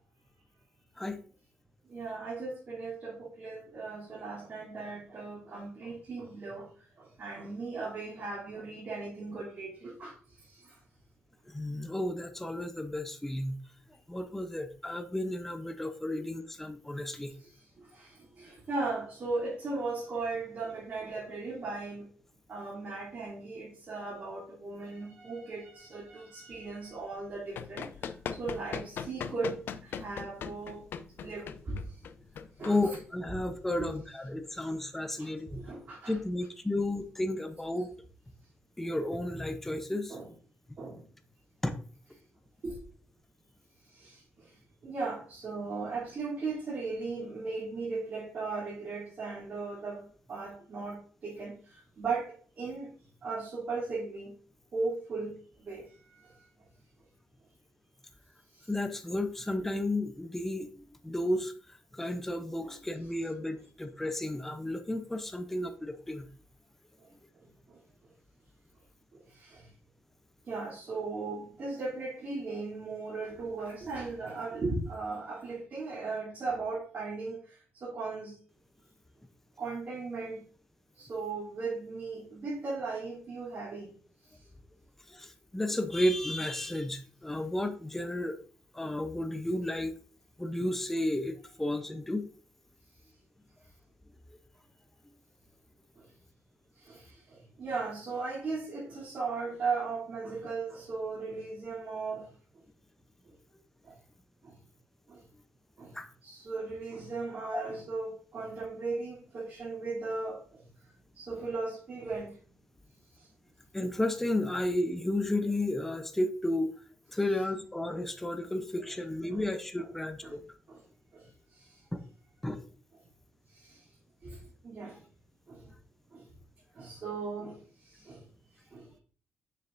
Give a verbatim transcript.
Hi. Yeah, I just finished a book list, uh, so last night that uh, completely blew and me away. Have you read anything good lately? Oh, that's always the best feeling. What was it? I've been in a bit of a reading slump, honestly. Yeah, so it's a was called The Midnight Library by uh, Matt Hangy. It's uh, about a woman who gets uh, to experience all the different so lives she could have uh, lived. Oh, I have heard of that. It sounds fascinating. Did it make you think about your own life choices? Yeah, so absolutely, it's really made me reflect our regrets and uh, the path not taken, but in a super sigmy, hopeful way. That's good. Sometimes the those kinds of books can be a bit depressing. I'm looking for something uplifting. Yeah, so this definitely lean more towards and uh, uh, uplifting. Uh, it's about finding so cons- contentment. So with me, with the life you having. That's a great message. Uh, what genre uh, would you like? Would you say it falls into? Yeah, so I guess it's a sort uh, of magical, so realism or so realism or so contemporary fiction with a so philosophy bent. Interesting. I usually uh, stick to thrillers or historical fiction. Maybe I should branch out. Yeah. So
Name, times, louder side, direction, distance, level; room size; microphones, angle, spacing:
voice 1, 1.9-6.7 7.0-10.1 16.2-16.3 17.9-18.1 18.4-22.0 22.5-27.9 28.3-30.8 31.2-31.8 32.6-32.7 33.8-33.9 35.2-35.3 35.5-36.2 40.1-40.3 40.8-41.0 42.6-42.8 44.0-44.1 44.8-50.0 50.3-51.5 52.0-52.3 52.6-52.9 53.2-54.3 54.7-55.4 55.6-55.8 62.6-62.7 69.4-69.6 70.5-77.4 77.8-78.3 79.6-80.4 81.0-83.9 96.9-97.0 97.6-102.3 105.1-105.2 105.8-105.9 106.2-110.4 111.1-112.3 119.3-119.4 120.2-120.3 120.7-120.8 124.2-124.4 124.6-125.0 125.5-125.6 126.1-126.2 126.8-127.6 128.0-128.2 128.7-128.8, right 3 dB, 45° right, 2.9 m, -37 dB
voice 2, 11.5-13.6 14.1-17.3 32.6-35.6 36.1-37.9 38.8-40.2 41.6-41.7 58.7-61.5 61.9-66.3 85.1-88.4 88.7-90.0 90.4-92.3 105.9-106.1 107.5-107.6 113.7-116.7 117.1-120.4 121.9-122.0 122.4-122.6, left 1 dB, 5° left, 0.6 m, -32 dB
Run, 27.2-33.6, left 7 dB, 65° left, 0.5 m, -40 dB
7.0 x 6.5 x 2.5 m
cardioid pair, 145°, 4 cm